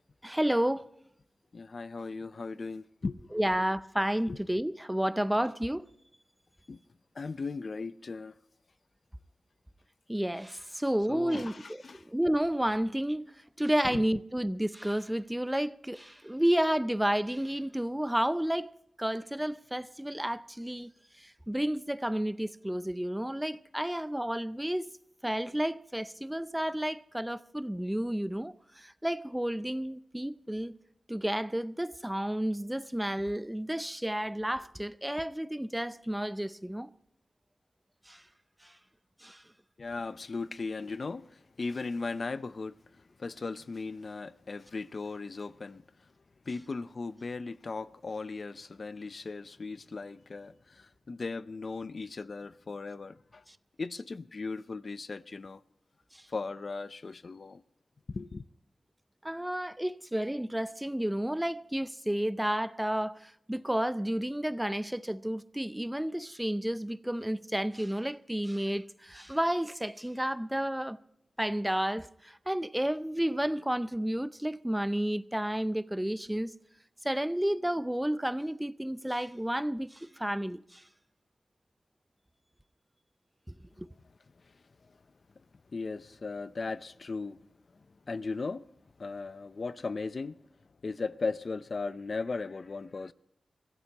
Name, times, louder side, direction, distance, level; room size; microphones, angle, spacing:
voice 1, 0.2-0.9 3.3-5.9 10.1-13.3 13.6-18.7 19.0-20.9 21.2-24.9 25.2-30.7 31.1-36.9 38.1-38.2 38.6-38.7 39.2-39.4 53.5-53.6 56.1-56.2 59.2-71.0 71.4-76.5 77.0-80.8 83.8-83.9, right 1 dB, 5° right, 0.5 m, -31 dB
voice 2, 1.5-3.4 4.3-4.4 6.7-6.8 7.2-8.3 11.1-12.0 13.8-14.0 39.8-45.8 46.5-53.4 53.8-55.6 56.3-57.6 58.1-58.4 85.7-87.4 88.1-88.7 89.0-90.4 90.8-93.1, left 4 dB, 50° left, 0.6 m, -37 dB
24.5 x 16.0 x 2.9 m
wide cardioid pair, 105°, 0 cm